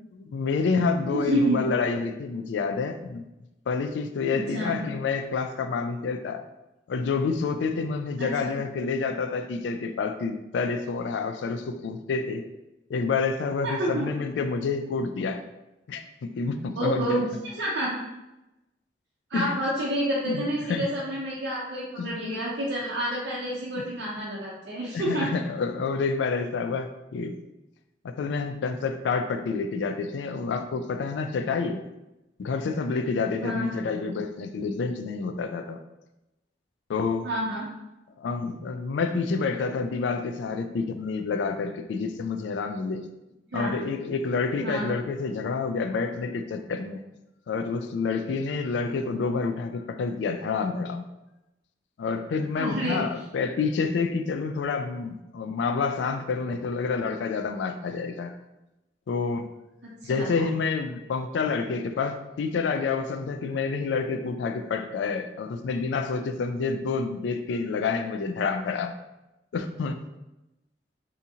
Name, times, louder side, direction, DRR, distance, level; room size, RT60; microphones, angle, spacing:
voice 1, 0.1-3.2 3.7-6.4 6.9-12.4 12.9-15.5 15.9-17.2 19.3-19.6 20.2-20.9 22.0-22.2 23.8-23.9 24.9-27.4 28.0-31.8 32.4-35.8 36.9-37.3 38.2-43.0 43.5-47.0 47.5-51.0 52.0-58.4 59.1-59.5 60.0-68.9 69.5-70.0, left 4 dB, 85° left, 8 dB, 0.3 m, -28 dB
voice 2, 1.1-1.6 4.3-4.8 8.2-8.5 13.6-14.1 16.8-17.3 17.6-18.0 19.3-25.3 33.4-33.7 37.2-37.7 43.5-43.7 44.6-44.9 52.6-53.0 60.0-60.3, right 1 dB, 80° right, -7 dB, 0.6 m, -28 dB
3.6 x 2.8 x 2.7 m, 0.96 s
head